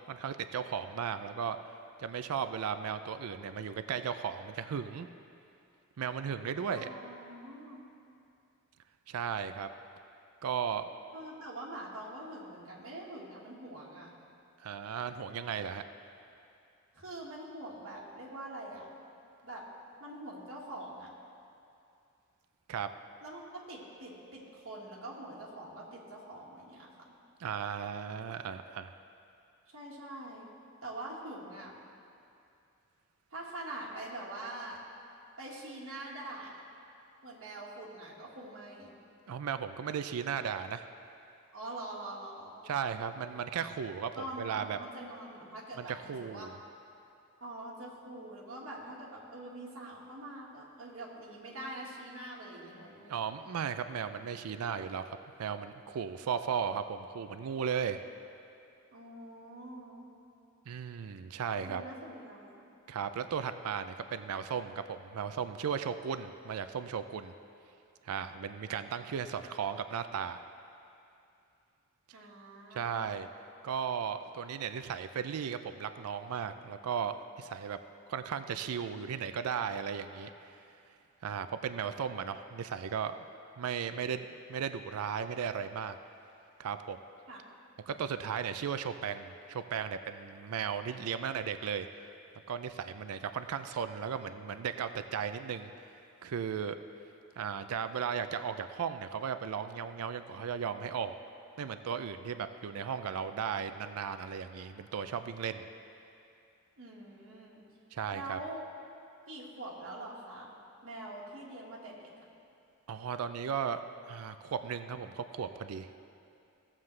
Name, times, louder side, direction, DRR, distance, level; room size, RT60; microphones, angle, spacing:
voice 1, 0.1-1.6 2.0-5.1 6.0-6.9 9.1-9.7 10.4-10.9 14.6-15.8 22.7-22.9 27.4-28.9 39.3-40.9 42.6-44.8 45.8-46.5 53.1-58.0 60.7-61.8 62.9-67.3 68.0-70.4 72.7-73.3 73.6-77.8 78.1-80.3 81.2-83.1 83.6-86.0 86.6-87.0 87.9-91.9 92.5-95.7 96.2-96.8 97.4-101.1 101.6-105.7 107.9-108.4 112.9-115.9, right 7 dB, 85° right, 10 dB, 0.4 m, -36 dB
voice 2, 6.8-7.9 11.1-14.1 16.9-18.9 19.4-19.6 20.0-21.1 23.2-23.4 23.7-27.1 29.7-30.5 30.8-31.7 33.3-34.8 35.4-36.5 37.2-38.9 41.5-42.7 44.1-46.5 47.4-53.4 58.9-60.1 61.6-62.7 72.1-73.1 87.3-87.4 106.8-107.6 108.1-108.6 109.3-110.5 110.8-112.1, right 1 dB, 65° right, -5 dB, 1.7 m, -44 dB
17.0 x 7.3 x 3.2 m, 2.6 s
head